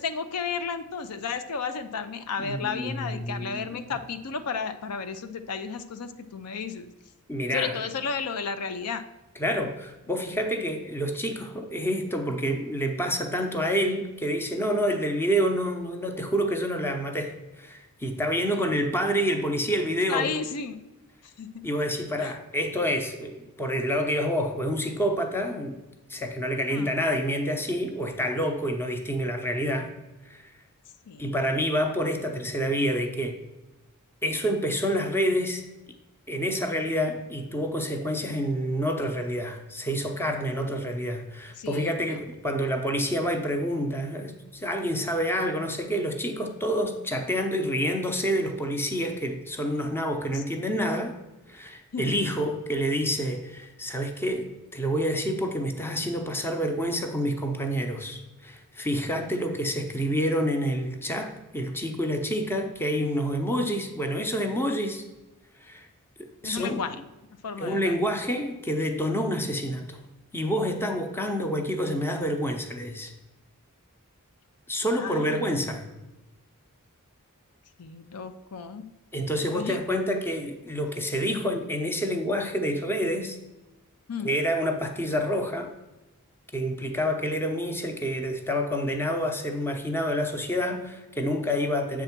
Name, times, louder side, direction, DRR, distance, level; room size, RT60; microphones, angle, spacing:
voice 1, 0.0-6.9 7.5-9.0 20.1-20.8 21.4-21.6 22.2-22.4 26.7-26.9 31.1-31.3 41.6-42.2 51.9-52.2 66.4-67.0 67.4-68.0 75.0-75.4 77.8-78.8 79.5-79.8 84.1-84.3, left 5 dB, 85° left, 10 dB, 0.5 m, -33 dB
voice 2, 2.4-3.7 7.3-7.8 9.4-20.3 21.6-25.8 26.1-29.9 30.3-30.4 31.2-33.4 34.2-35.6 36.3-51.2 51.5-65.0 65.6-65.9 66.2-66.8 67.6-70.0 70.3-73.1 74.7-75.9 79.1-83.4 84.2-85.7 86.5-92.0, equal, 10° left, 4 dB, 0.7 m, -28 dB
7.9 x 3.5 x 5.9 m, 1.1 s
head